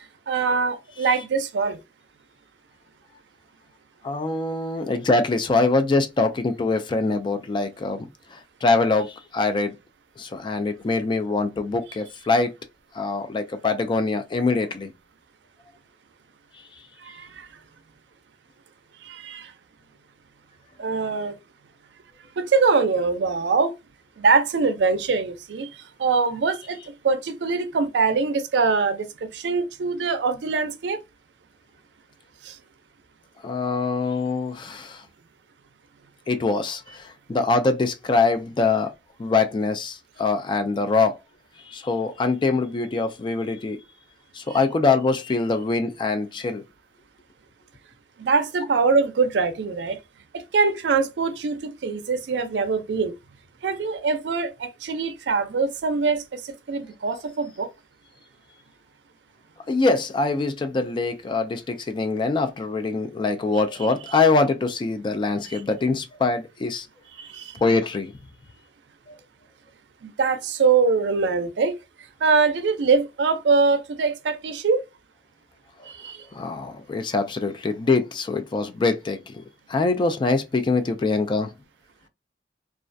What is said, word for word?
uh, like this one. Um, exactly. So I was just talking to a friend about like um, travelogue I read. So and it made me want to book a flight uh, like a Patagonia immediately. Uh, Patagonia, wow, that's an adventure, you see. Uh, was it a particularly compelling disc- uh, description to the of the landscape? Uh, it was. The author described the wetness uh, and the raw, so untamed beauty of vividity. So I could almost feel the wind and chill. That's the power of good writing, right? It can transport you to places you have never been. Have you ever actually traveled somewhere specifically because of a book? Yes, I visited the lake uh, districts in England after reading like Wordsworth. I wanted to see the landscape that inspired his poetry. That's so romantic. Uh, did it live up uh, to the expectation? Oh, it's absolutely did. So it was breathtaking. And it was nice speaking with you, Priyanka.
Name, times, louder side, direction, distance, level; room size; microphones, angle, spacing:
voice 1, 0.3-1.8 17.0-17.5 19.0-19.5 20.8-21.4 22.4-23.7 24.2-31.0 32.4-32.6 48.2-50.0 50.5-53.1 53.6-57.7 65.5-65.6 67.2-67.6 70.0-71.8 72.2-74.8 75.9-76.2, right 4 dB, 75° right, 0.4 m, -23 dB
voice 2, 4.0-8.0 8.3-9.8 10.2-12.5 12.9-14.9 33.4-35.0 36.3-38.9 39.2-41.2 41.6-43.8 44.3-46.6 59.7-66.9 67.5-68.1 76.3-79.4 79.7-81.5, left 3 dB, 25° left, 0.3 m, -23 dB
2.3 x 2.1 x 2.5 m
head